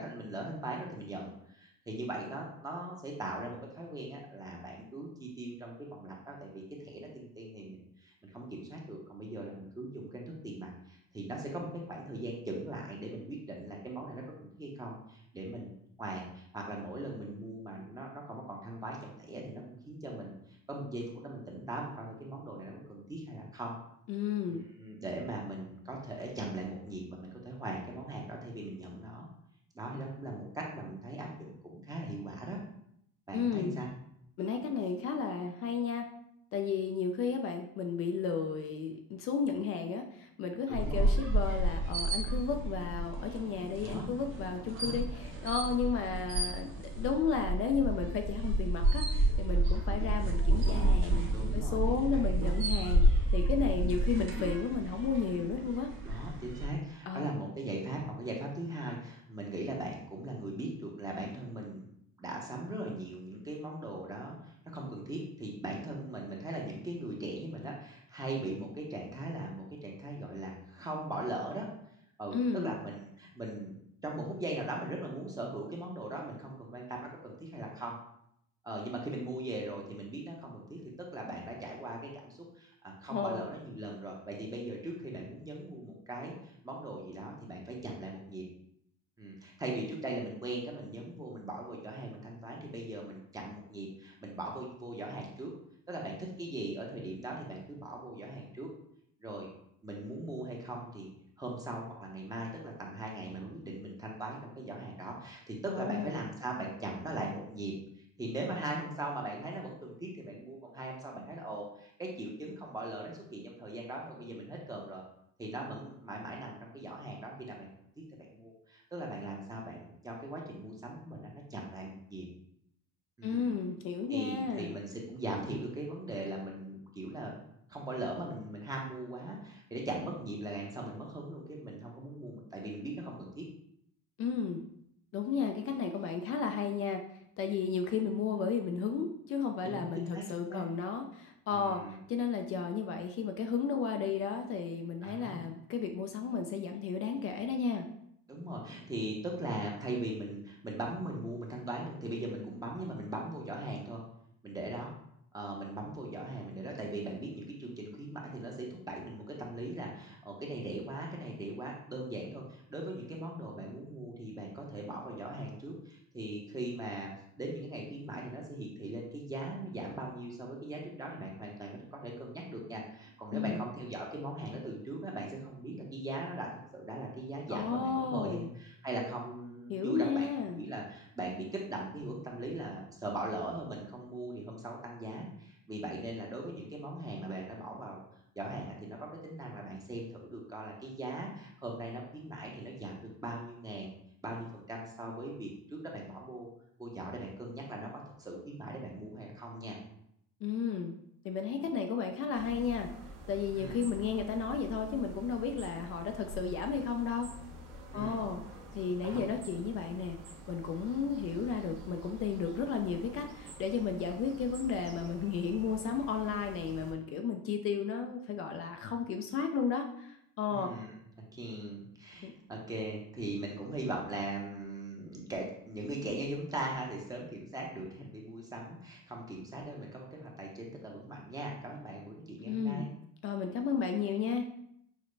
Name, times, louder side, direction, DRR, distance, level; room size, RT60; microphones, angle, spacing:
voice 1, 0.0-20.3 20.7-23.8 24.5-29.3 29.7-32.6 33.3-33.9 40.7-41.1 43.8-44.1 44.8-45.0 51.3-52.4 53.6-54.0 56.0-61.8 62.2-71.7 72.2-73.7 74.0-78.0 78.6-88.4 89.2-95.5 95.9-98.7 99.2-99.5 99.8-101.1 101.4-107.7 108.2-115.0 115.4-117.7 118.2-122.2 123.2-123.5 124.1-127.3 127.7-133.4 139.6-140.7 141.5-142.0 145.0-145.4 148.3-154.0 154.4-154.9 155.3-167.1 167.4-180.3 180.6-188.0 188.4-193.9 194.2-196.5 196.8-199.8 203.5-203.8 207.9-208.1 209.0-209.2 220.5-220.9 221.3-232.9, right 1 dB, 10° right, -1 dB, 0.7 m, -40 dB
voice 2, 24.1-24.6 33.3-33.8 34.4-36.0 36.5-46.7 47.0-55.9 57.1-57.4 72.3-72.8 83.1-83.5 105.7-106.2 123.2-124.7 134.2-134.6 135.1-137.0 137.4-141.8 142.1-147.9 173.3-173.6 177.5-178.5 179.7-180.6 200.4-200.9 201.2-202.9 203.3-207.3 207.9-208.4 208.7-210.2 210.5-220.7 222.2-222.3 232.4-232.9 233.2-234.4, left 6 dB, 50° left, 5 dB, 0.4 m, -33 dB
sound 1, 40.7-56.6, right 1 dB, 45° right, 1.1 m, -30 dB
sound 2, 202.3-216.9, right 1 dB, 80° right, 0.9 m, -48 dB
6.2 x 2.1 x 3.2 m, 0.71 s
cardioid pair, 150°, 30 cm